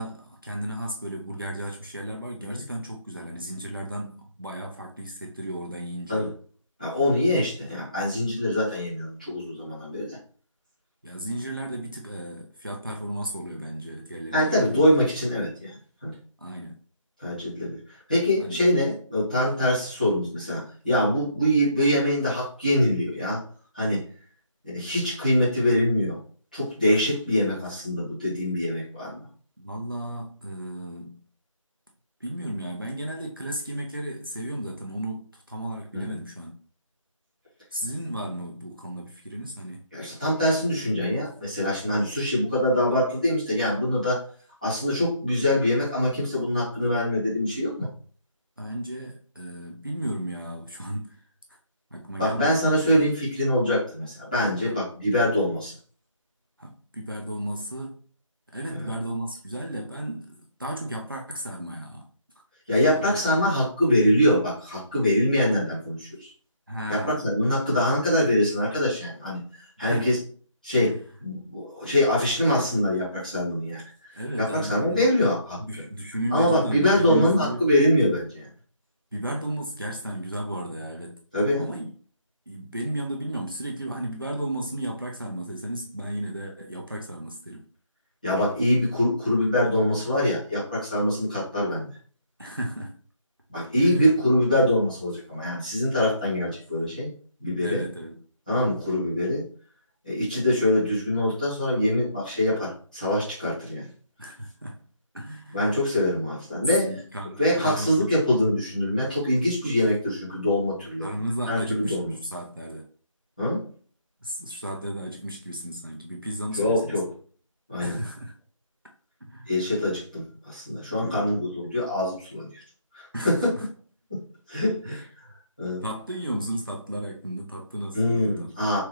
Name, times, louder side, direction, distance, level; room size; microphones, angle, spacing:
voice 1, 0.0-6.2 11.0-14.8 16.4-16.8 18.4-18.6 29.6-31.2 32.2-36.5 37.7-39.8 48.6-51.2 51.9-53.0 54.6-54.8 56.6-58.0 58.5-62.1 62.9-63.5 66.7-67.2 69.8-70.2 70.9-71.0 74.1-75.2 75.6-77.6 79.1-81.2 81.6-81.9 82.5-87.6 92.4-93.0 93.8-94.1 97.6-98.1 104.2-104.8 105.1-105.7 106.8-108.2 111.0-112.9 114.2-117.0 117.8-118.3 119.3-119.5 121.0-121.3 123.1-123.7 124.8-125.1 125.8-128.8, right 1 dB, 40° right, 0.6 m, -34 dB
voice 2, 6.8-10.2 14.3-16.1 17.2-17.8 18.1-23.4 23.7-24.0 24.6-26.2 26.5-29.3 35.9-36.2 39.9-44.2 44.6-47.9 52.2-55.7 58.7-58.9 62.7-66.3 66.9-70.2 70.6-71.0 71.2-73.8 74.4-75.6 76.3-78.5 81.3-81.7 88.2-91.9 93.5-97.1 97.4-97.9 98.5-99.5 100.0-103.9 105.5-106.9 107.4-111.1 111.5-112.1 113.4-113.6 116.6-117.0 117.7-118.0 119.5-122.6 122.9-123.5 124.1-124.2 124.5-125.0 125.6-125.8 127.9-128.8, left 1 dB, 15° left, 1.6 m, -24 dB
4.5 x 3.7 x 3.0 m
figure-of-eight pair, 180°, 17 cm